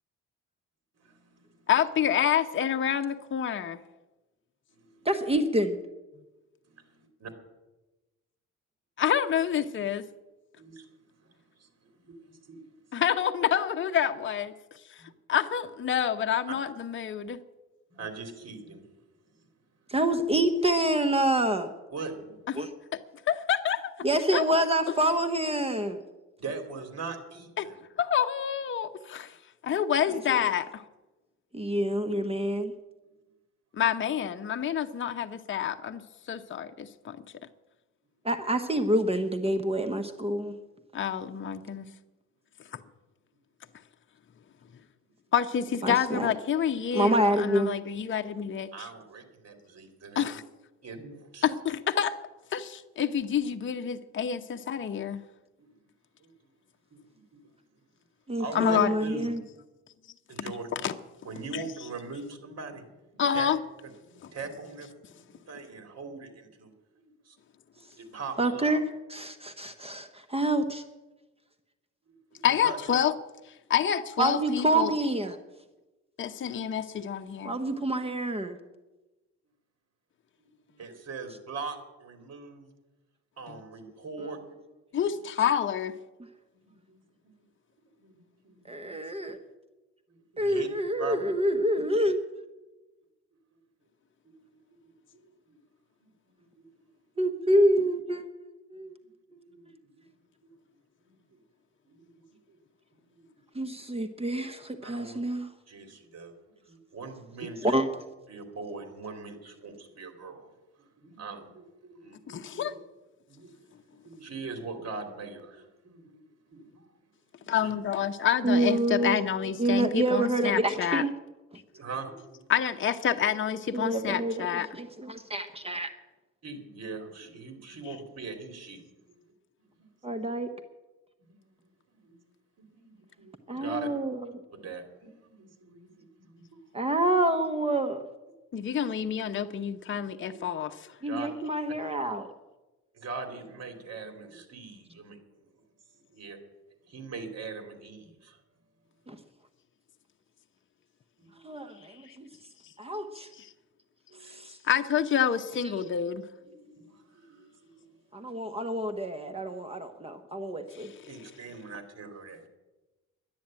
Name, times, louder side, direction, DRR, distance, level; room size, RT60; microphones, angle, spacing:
voice 1, 1.0-1.7 4.7-5.1 7.2-7.3 10.5-10.9 11.2-12.7 15.0-15.1 16.5-16.6 17.9-19.0 19.3-19.5 21.9-22.3 26.4-27.8 45.0-45.1 48.7-50.3 50.8-51.5 54.7-54.8 55.6-55.8 56.2-56.3 56.9-57.5 57.8-57.9 58.4-59.4 60.3-60.9 61.2-62.9 63.1-63.5 63.8-67.4 67.9-68.7 72.1-72.8 80.4-82.7 83.4-84.4 84.9-85.2 86.7-87.3 88.0-89.0 90.1-90.7 91.0-91.3 93.5-93.6 94.2-94.9 95.5-95.6 96.0-96.7 98.7-98.9 99.4-100.1 100.4-100.8 101.1-101.4 101.9-102.6 103.1-103.3 103.6-103.7 104.8-105.2 105.7-107.7 108.3-110.5 110.8-112.8 113.3-113.6 114.0-116.2 116.5-116.9 117.4-118.0 121.7-122.5 126.4-129.2 129.6-129.9 131.2-132.2 132.6-133.9 134.5-136.8 138.6-139.0 140.3-140.6 141.1-141.3 142.9-145.2 145.4-145.5 146.1-146.4 146.8-148.4 151.2-151.6 152.9-153.0 154.1-154.4 156.4-158.3 161.1-162.5, right 4 dB, 55° right, 6 dB, 3.2 m, -42 dB
voice 2, 1.7-3.8 9.0-10.0 12.9-14.5 14.9-15.0 15.3-17.4 23.3-23.9 24.3-24.4 27.6-27.7 28.0-29.4 29.6-30.8 33.8-37.2 40.9-41.9 42.7-42.8 45.3-48.7 50.2-50.4 51.4-52.1 52.5-55.2 58.5-58.9 60.8-60.9 61.5-61.6 63.2-63.6 72.4-73.1 73.7-74.9 76.2-77.5 84.9-85.9 112.3-112.7 117.5-121.0 122.5-124.7 138.5-140.7 152.1-152.2 153.4-153.5 154.6-156.2, left 9 dB, 40° left, 7 dB, 0.8 m, -28 dB
voice 3, 5.0-5.8 19.9-21.7 22.6-22.7 24.0-26.0 30.1-30.4 31.5-32.7 38.2-40.6 45.8-46.3 46.9-47.7 58.3-59.4 68.4-68.8 69.1-70.8 74.2-75.4 77.4-78.6 84.2-84.3 88.7-89.4 90.4-92.2 97.2-99.0 99.3-99.4 103.5-105.5 107.6-107.9 118.4-119.2 119.6-121.1 123.7-125.9 130.0-130.5 133.5-134.4 136.7-138.0 141.0-142.3 149.1-149.2 151.4-152.3 152.8-153.3 154.2-154.6 158.1-160.9, right 1 dB, 20° right, 8 dB, 1.2 m, -27 dB
12.0 x 10.5 x 9.0 m, 1.1 s
cardioid pair, 90°, 30 cm